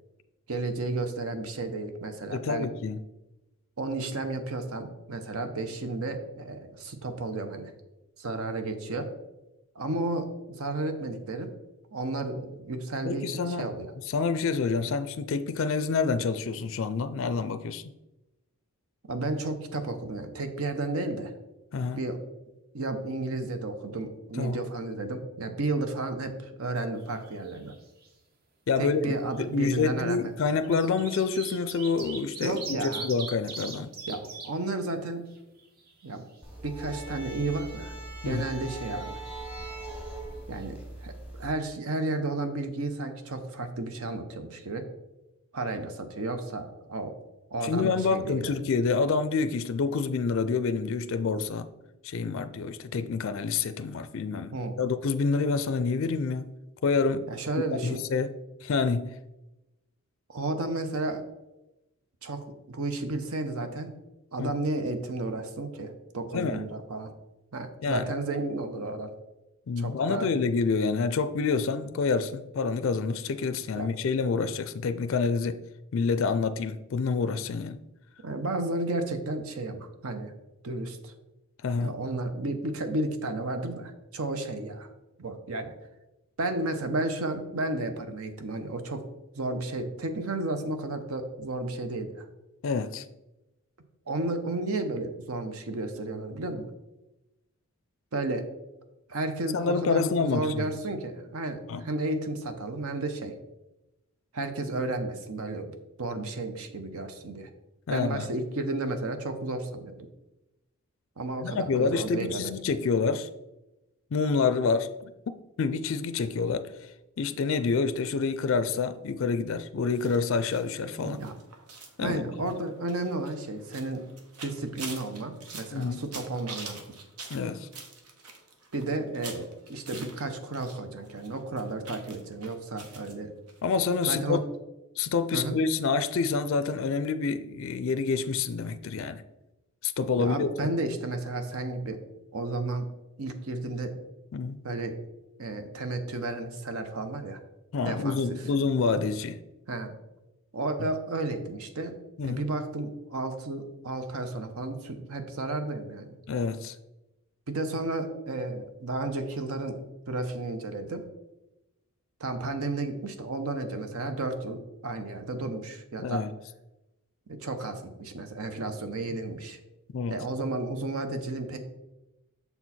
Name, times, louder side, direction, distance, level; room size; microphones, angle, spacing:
voice 1, 0.5-2.7 3.8-7.7 8.2-9.1 9.7-10.3 10.6-11.5 11.9-13.9 19.1-21.3 22.0-22.2 22.7-27.7 28.8-30.3 32.4-33.1 34.1-35.2 36.0-36.2 36.6-37.9 38.2-39.2 40.5-40.8 41.0-44.8 45.5-47.1 47.5-48.5 54.5-54.8 57.3-58.0 60.3-61.2 62.2-62.4 62.7-63.9 64.3-67.1 67.5-69.1 69.8-70.3 73.8-73.9 78.2-80.3 80.6-81.1 81.8-84.9 85.2-85.7 86.4-89.0 89.3-92.3 94.1-96.7 98.1-98.4 99.1-103.3 104.3-105.7 106.0-107.5 107.9-110.1 111.2-112.6 121.0-121.3 122.0-124.0 124.4-126.8 128.7-133.3 134.1-134.4 135.3-135.6 140.2-142.0 142.3-142.9 143.2-144.0 144.6-145.0 145.4-147.4 147.8-148.2 149.7-149.9 150.5-152.0 152.2-156.1 157.5-159.8 160.1-161.0 162.2-166.2 167.3-169.6 170.1-171.6, right 2 dB, 70° right, 0.8 m, -32 dB
voice 2, 2.3-3.0 13.0-13.7 14.1-17.8 21.7-22.0 24.4-24.5 28.7-33.9 38.2-38.4 47.6-51.7 52.0-56.6 56.8-57.3 57.8-59.1 64.4-64.5 66.3-66.6 67.8-68.1 69.7-75.6 75.9-77.8 81.6-81.9 92.6-93.0 99.4-100.7 101.7-101.8 107.9-108.3 111.4-113.3 114.1-115.1 115.6-116.7 117.2-121.2 122.0-122.3 125.7-126.0 127.3-127.7 133.6-134.4 135.0-139.2 139.8-140.7 144.3-144.6 147.7-149.4 150.8-150.9 152.2-152.5 156.3-156.8 166.0-166.3 169.1-169.2 169.9-170.2, left 4 dB, 60° left, 0.4 m, -28 dB
sound 1, 27.0-27.8 28.0-28.1 29.2-29.4 30.3-34.5 34.9-35.0 35.3-36.4 40.2-40.3 40.6-40.7, right 4 dB, 40° right, 0.8 m, -40 dB
sound 2, 36.4-41.5, right 2 dB, 5° right, 1.0 m, -40 dB
sound 3, 119.9-130.8 131.0-133.1 133.5-133.6 133.9-134.0, right 4 dB, 85° right, 1.1 m, -45 dB
6.8 x 4.5 x 4.2 m
head